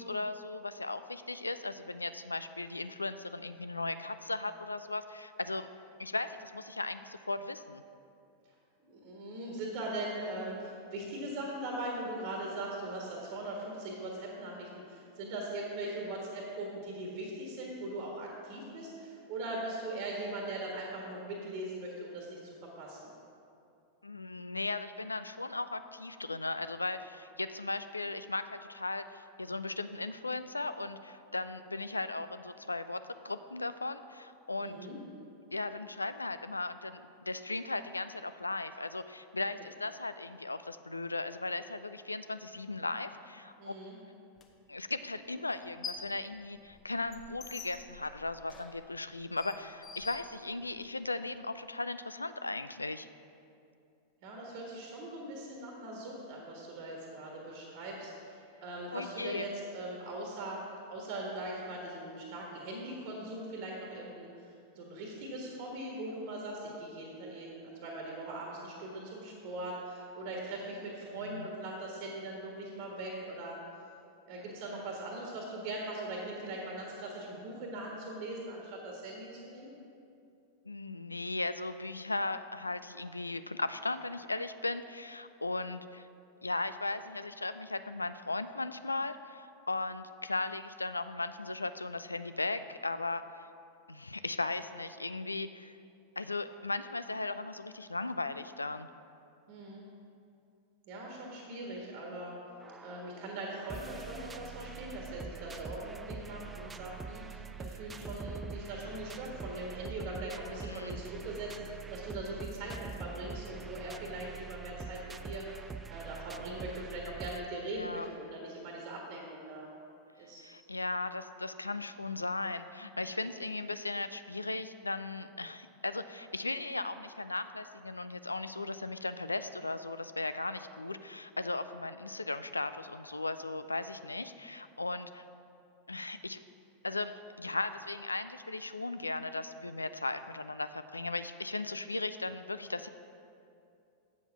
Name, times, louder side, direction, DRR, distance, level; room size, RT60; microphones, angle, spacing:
voice 1, 0.0-5.7 6.0-7.8 24.0-34.8 35.5-43.5 44.7-53.1 58.9-59.5 71.1-71.5 80.7-86.1 86.4-93.2 93.9-95.7 96.2-98.9 110.7-111.0 117.8-118.1 120.4-135.2 135.9-136.4 136.8-142.9, left 2 dB, 80° left, 12 dB, 0.3 m, -37 dB
voice 2, 8.8-23.0 34.6-35.0 43.6-44.0 54.2-60.6 60.9-73.6 74.3-79.7 99.5-99.8 100.9-102.3 102.8-119.7 120.1-120.4, right 1 dB, 50° right, -1 dB, 1.4 m, -40 dB
sound 1, 44.4-44.5 45.5-46.2 46.5-50.9, left 5 dB, 30° left, 0.9 m, -47 dB
sound 2, 102.6-117.5, right 5 dB, 15° right, 0.3 m, -45 dB
8.2 x 7.1 x 5.7 m, 2.6 s
figure-of-eight pair, 90°, 0 cm